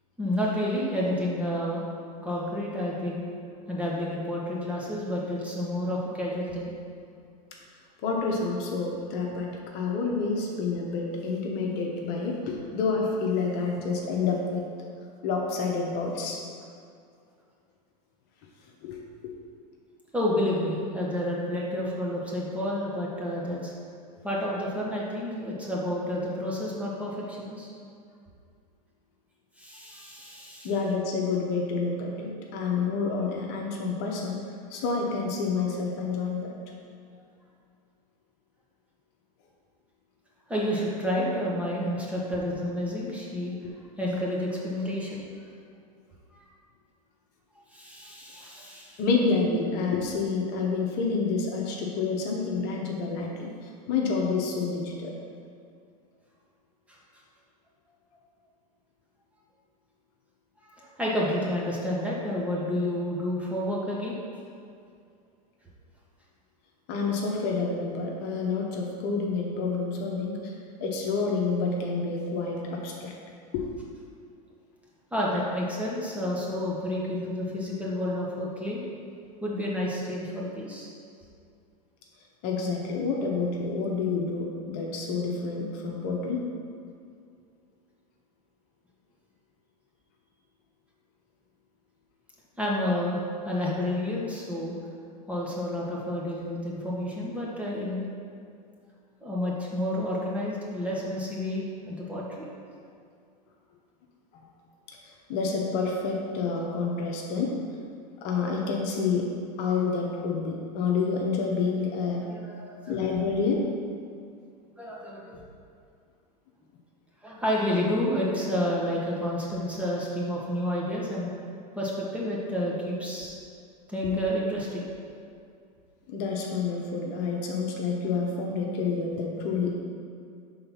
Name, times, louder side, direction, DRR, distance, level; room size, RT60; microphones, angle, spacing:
voice 1, 0.2-1.9 2.2-3.2 3.7-6.7 20.1-23.7 24.2-27.7 29.6-30.7 40.5-43.5 44.0-45.3 47.7-49.0 56.9-57.0 60.8-64.2 75.1-78.8 79.4-80.9 92.6-93.2 93.4-94.7 95.3-98.0 99.2-102.5 112.3-112.8 114.8-115.4 117.2-121.3 121.7-123.4 123.9-124.9, left 1 dB, 5° right, -5 dB, 1.6 m, -30 dB
voice 2, 8.0-14.7 15.2-16.4 18.8-19.0 19.2-19.3 30.6-34.4 34.7-36.5 49.0-53.5 53.9-55.1 66.9-70.5 70.8-73.1 73.5-73.7 82.4-86.4 104.3-104.4 105.3-107.5 108.2-109.3 109.6-112.2 112.9-113.6 126.1-129.7, left 4 dB, 55° left, -1 dB, 1.0 m, -28 dB
5.6 x 3.9 x 5.6 m, 2.3 s
hypercardioid pair, 100°, 21 cm